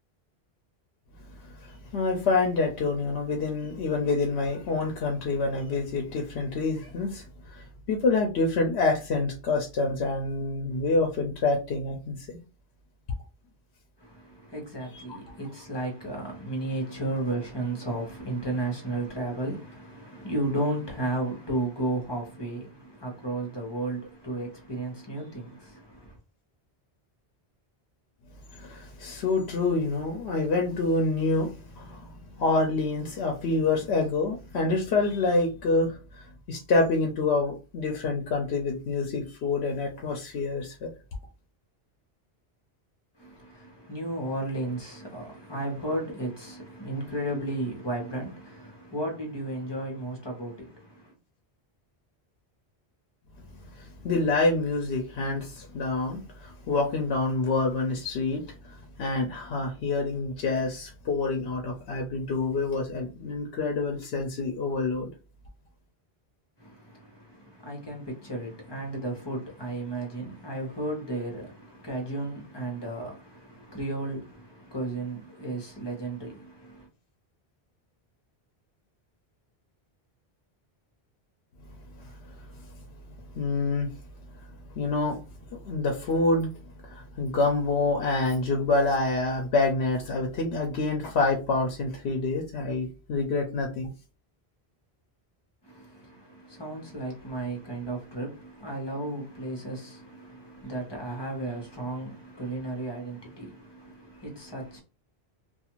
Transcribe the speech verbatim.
I find that too, you know, within even within my own country, when I visit different regions, people have different accents, customs, and way of interacting. I can say. Exactly. It's like uh, miniature versions of international travel. You don't have to go halfway across the world to experience new things. So true, you know. I went to New Orleans a few years ago, and it felt like uh, stepping into a different country with music, food, and atmosphere as well. New Orleans, uh, I've heard it's incredibly vibrant. What did you enjoy most about it? The live music, hands down, walking down Bourbon Street and uh, hearing jazz pouring out of every doorway was an incredible sensory overload. I can picture it. And the food, I imagine. I've heard their Cajun and uh, Creole cuisine is legendary. Mm, you know, the food, gumbo and jambalaya, bagnettes. I think I gained five pounds in three days. I regret nothing. Sounds like my kind of trip. I love places that have a strong culinary identity. It's such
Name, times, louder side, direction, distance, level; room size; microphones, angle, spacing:
voice 1, 1.4-12.4 14.9-15.2 28.5-40.9 53.7-65.1 82.0-82.1 82.5-82.6 83.3-83.9 84.8-85.2 85.5-86.5 86.8-93.9, left 3 dB, 80° left, 0.8 m, -27 dB
voice 2, 14.0-26.2 43.2-51.1 66.6-76.9 95.6-104.8, right 1 dB, 25° left, 0.9 m, -34 dB
2.4 x 2.4 x 2.9 m
omnidirectional pair, 1.1 m